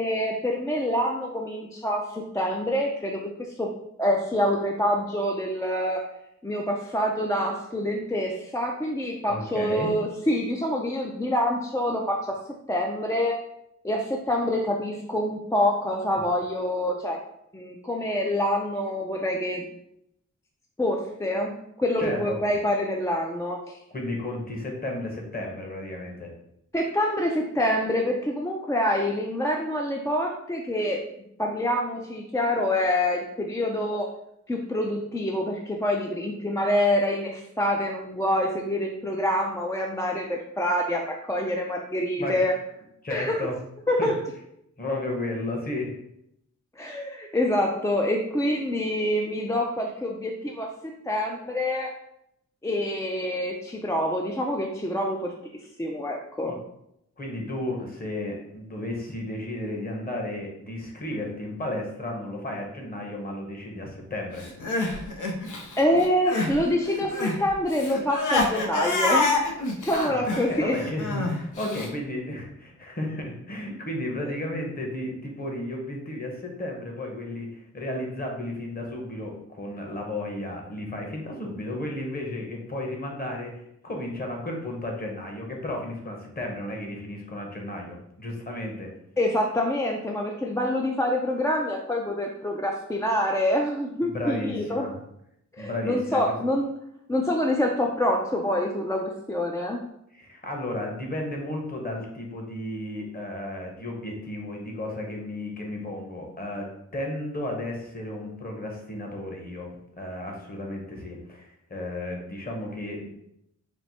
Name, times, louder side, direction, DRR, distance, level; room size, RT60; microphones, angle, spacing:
voice 1, 0.0-3.7 4.0-6.0 6.4-12.4 12.7-13.4 13.8-17.2 17.5-19.6 20.8-23.8 26.7-31.0 31.4-34.1 34.5-42.5 43.1-43.5 43.9-44.1 46.8-50.7 51.1-51.9 52.6-55.3 55.8-56.5 65.8-69.3 69.8-70.8 89.2-94.9 95.6-96.7 97.1-99.8, left 1 dB, 10° left, 0 dB, 0.3 m, -26 dB
voice 2, 9.3-10.0 22.0-22.4 23.9-26.3 42.2-42.4 43.0-43.6 44.0-44.1 44.8-46.0 56.5-56.6 57.2-64.5 69.9-88.9 94.0-95.0 95.6-96.4 100.1-113.1, left 1 dB, 30° left, 1 dB, 1.0 m, -33 dB
Crying sobbing, 64.4-66.6 66.8-71.9, left 3 dB, 85° left, 0.7 m, -27 dB
4.4 x 2.0 x 4.2 m, 0.78 s
wide cardioid pair, 110°, 30 cm